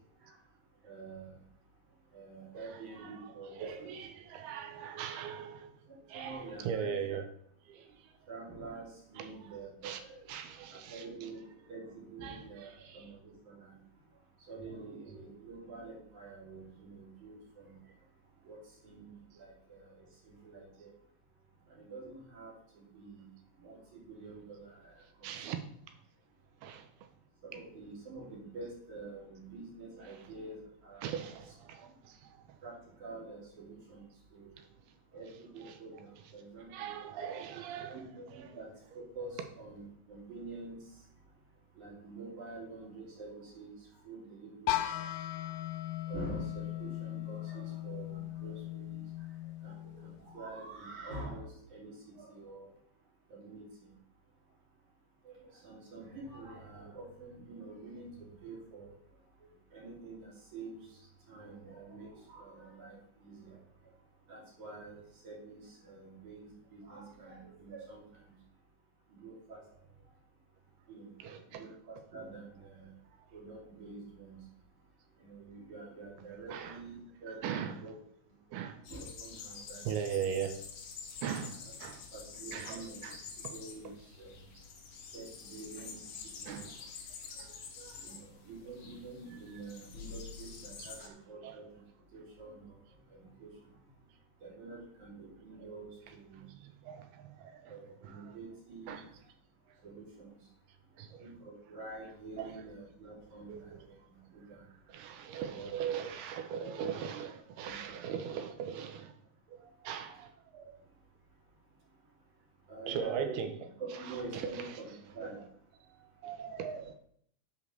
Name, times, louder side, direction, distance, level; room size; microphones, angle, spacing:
voice 1, 0.8-1.4 2.1-3.6 6.1-7.2 8.3-13.8 14.5-17.8 18.4-20.9 21.7-23.3 23.6-25.6 27.4-31.2 32.6-32.7 33.0-34.5 35.1-36.9 37.9-38.7 38.9-40.8 41.8-43.7 44.0-45.1 46.1-49.1 49.6-52.7 53.3-53.9 55.2-58.9 59.7-60.8 61.3-63.6 64.3-68.0 69.1-69.6 70.9-71.1 71.5-72.9 73.3-74.4 75.2-77.9 78.9-80.2 81.6-81.7 82.1-83.0 83.4-84.5 85.1-86.0 86.4-86.6 88.0-91.7 92.1-92.8 93.1-93.5 94.4-96.5 97.7-99.0 99.8-100.4 101.2-103.7 104.1-104.6 105.5-105.8 106.1-106.2 106.6-107.0 107.7-108.0 112.7-113.5 113.8-115.4, right 3 dB, 50° right, 4.1 m, -47 dB
voice 2, 3.6-5.7 6.1-6.4 6.7-7.2 7.7-7.9 9.8-10.0 10.3-11.0 12.2-12.4 25.2-25.6 26.6-26.9 31.0-32.3 36.7-38.0 71.2-71.6 76.5-76.7 77.4-77.7 78.5-78.8 79.9-80.6 81.2-82.0 82.5-83.1 86.5-86.7 87.4-88.0 90.8-90.9 91.4-91.5 96.5-97.7 98.9-99.0 101.0-101.2 102.4-102.5 103.5-103.6 104.9-109.1 109.6-110.8 112.9-113.5 116.2-117.0, right 8 dB, 85° right, 2.8 m, -39 dB
sound 1, 44.7-50.5, left 14 dB, 85° left, 2.0 m, -38 dB
sound 2, 78.8-91.1, left 6 dB, 60° left, 1.7 m, -48 dB
8.1 x 5.2 x 6.7 m
omnidirectional pair, 4.5 m